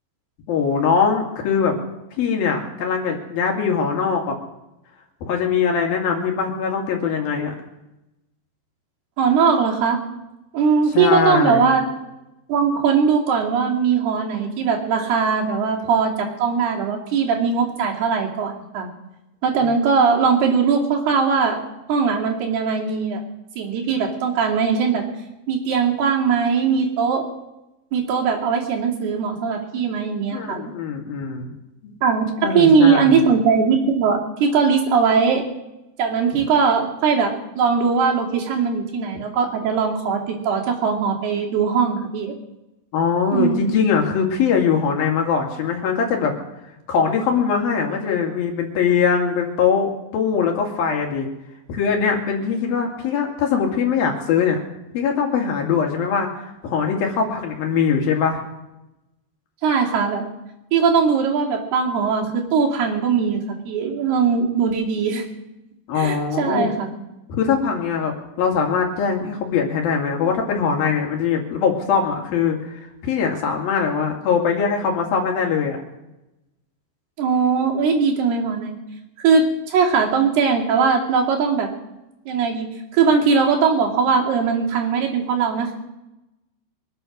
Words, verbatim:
โอ้น้องคือแบบพี่เนี่ยกำลังจะย้ายไปอยู่หอนอกแบบพอจะมีอะไรแนะนำพี่บ้างพี่ว่าต้องเตรียมตัวยังไงอ่ะหอนอกเหรอคะอืมใชพี่ก็ต้องแบบว่า่ลองค้นดูก่อนว่ามีหอไหนที่แบบราคาแบบว่าพอจับต้องได้แบบว่าพี่แบบมีงบจ่ายเท่าไหร่ก่อนค่ะแล้วจากนั้นก็ลองไปดูรูปคร่าวๆว่าห้องอ่ะมันเป็นยังไงมีแบบสิ่งที่พี่แบบต้องการไหมอย่างเช่นแบบมีเตียงกว้างไหมมีโต๊ะมีโต๊ะแบบเอาไว้เขียนหนังสือเหมาะสำหรับพี่ไหมอย่างเงี้อืมยค่ะ อืมอืมค่ะใช่ถ้าพี่มีใช่อันที่สนใจพี่ก็พี่ก็ลิสต์เอาไว้ จากนั้นพี่ก็ค่อยแบบลองดูว่าโลเคชันมันอยู่ที่ไหนแล้วก็อาจจะลองขอติดต่อเจ้าของหอไปดูห้องค่ะพี่อ๋อเอออืมจริงๆอ่ะคือพี่อะอยู่หอในมาก่อนใช่ไหมมันก็จะแบบของที่เขามีมาให้อ่ะมันก็จะมีเป็นเตียงเป็นโต๊ะตู้แล้วก็ไฟอ่ะดิคืออันเนี้ยเป็นพี่คิดว่าพี่ก็ถ้าสมมติพี่ไม่อยากซื้อเนี่ยพี่ก็ต้องไปหาด่วนใช่ไหมว่าหอที่จะเข้าพักเนี่ยมันมีอยู่ใช่ปะ ใช่ค่ะแบบพี่ก็ต้องดูด้วยว่าแบบบางหออ่ะคือตู้พังก็มีค่ะพี่ลองดูดีอ๋อๆใช่ค่ะคือถ้าพังเนี่ยแบบเราสามารถแจ้งให้เขาเปลี่ยนให้ได้ไหมเพราะว่าถ้าเป็นหอในเนี่ยมันจะมีระบบซ่อมอ่ะคือพี่เนี่ยสามารถแบบว่าโทรไปเรียกให้เขามาซ่อมให้ได้เลยอ่ะอ๋อเอ้ยดีจังเลยหอในคือใช่ค่ะต้องแจ้งแต่ว่าเราก็ต้องแบบยังไงดีคือบางทีเราก็ต้องบอกเขาว่าเออมันพังไม่ได้เป็นเพราะเรานะ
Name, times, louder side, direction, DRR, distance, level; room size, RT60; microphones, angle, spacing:
voice 1, 0.5-1.7 2.2-4.4 5.2-7.6 10.9-11.8 30.3-31.6 31.8-31.9 32.4-33.2 42.9-46.3 46.9-51.3 51.7-54.6 54.9-58.4 65.9-66.7 67.3-75.8, left 6 dB, 60° left, 1 dB, 4.0 m, -21 dB
voice 2, 9.2-10.0 10.5-11.8 12.5-18.9 19.4-21.6 21.9-23.2 23.6-25.0 25.5-27.2 27.9-30.7 32.0-35.4 36.0-42.3 43.3-43.7 59.6-60.2 60.7-65.2 66.0-66.9 77.2-78.8 79.2-81.7 82.3-82.7 82.9-85.7, right 5 dB, 65° right, -1 dB, 4.4 m, -20 dB
25.0 x 9.0 x 6.3 m, 0.95 s
omnidirectional pair, 5.2 m